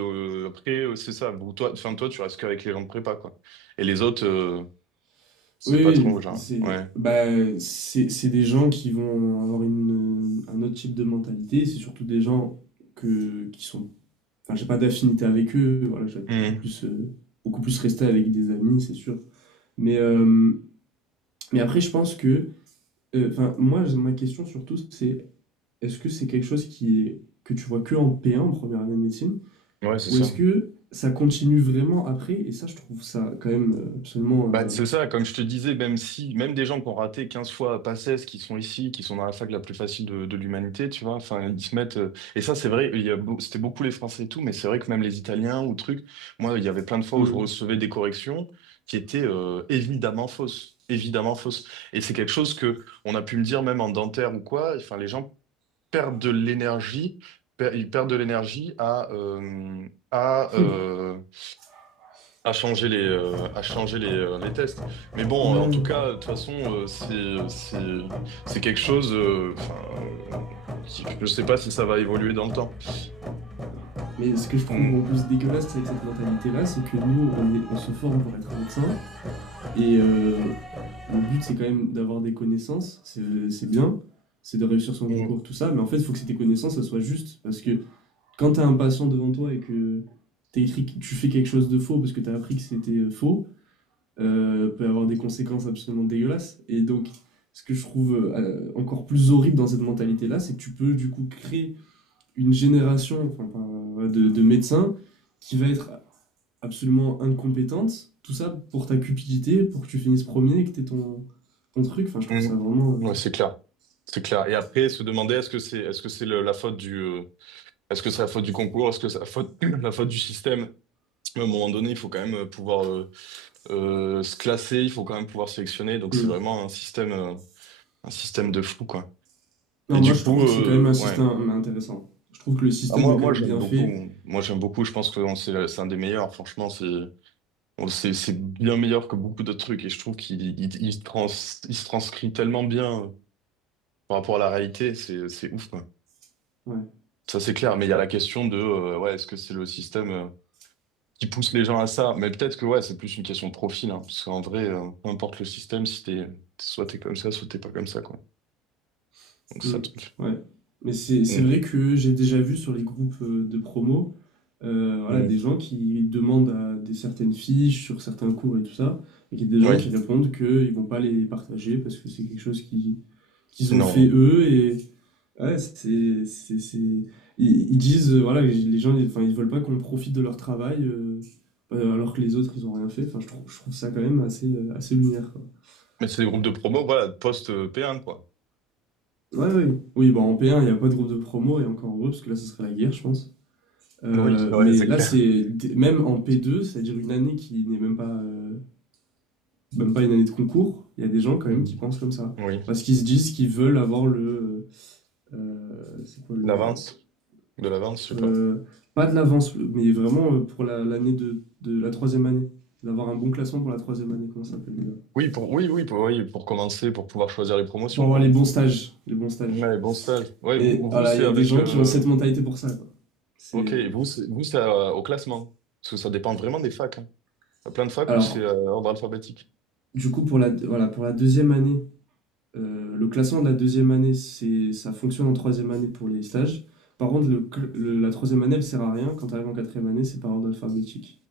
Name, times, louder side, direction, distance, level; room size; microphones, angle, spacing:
voice 1, 0.0-4.7 5.6-6.9 16.3-16.6 29.8-30.4 34.5-55.2 55.9-61.5 62.4-70.4 70.9-73.1 74.7-74.9 85.1-85.3 112.3-112.6 113.0-113.5 114.1-117.6 117.9-120.7 121.3-129.0 129.9-131.2 132.9-137.1 137.8-143.1 144.1-145.8 147.3-150.3 151.2-156.3 156.6-158.1 159.6-160.1 161.3-161.4 165.1-165.3 169.6-169.8 173.7-174.1 186.0-188.2 194.1-195.2 201.5-201.7 202.4-202.7 206.4-206.9 207.6-208.3 215.2-218.2 219.5-222.0 223.5-225.5 225.8-227.1 227.7-229.3, right 10 dB, 80° right, 0.5 m, -26 dB
voice 2, 5.7-12.5 13.0-13.9 14.5-16.3 16.6-17.1 17.4-19.2 19.8-20.6 21.5-22.5 23.1-25.2 25.8-27.2 27.5-29.4 30.1-30.6 30.9-34.8 47.2-47.4 60.6-60.7 61.7-62.3 65.4-65.9 73.7-73.9 74.2-79.0 79.4-79.5 79.7-80.6 81.1-84.0 84.4-87.8 88.4-90.1 90.5-93.4 94.2-97.1 97.7-101.7 102.4-105.0 105.4-106.0 106.6-111.2 111.7-113.2 126.1-126.3 129.9-132.0 132.5-133.9 146.7-146.8 159.2-159.3 159.6-159.8 160.2-160.4 160.8-164.1 164.6-169.0 169.3-173.0 173.5-174.8 175.4-177.1 177.4-181.3 181.7-185.8 189.3-193.2 194.0-198.6 199.7-202.3 202.7-204.9 205.3-206.6 208.1-208.6 209.0-212.5 212.8-215.0 218.0-219.6 220.6-222.9 223.4-223.9 228.1-228.3 229.9-231.8 232.5-236.6 237.0-241.1, right 2 dB, 60° right, 1.2 m, -23 dB
sound 1, 63.0-81.5, left 1 dB, 15° right, 0.9 m, -36 dB
6.2 x 3.0 x 2.9 m
cardioid pair, 150°, 0 cm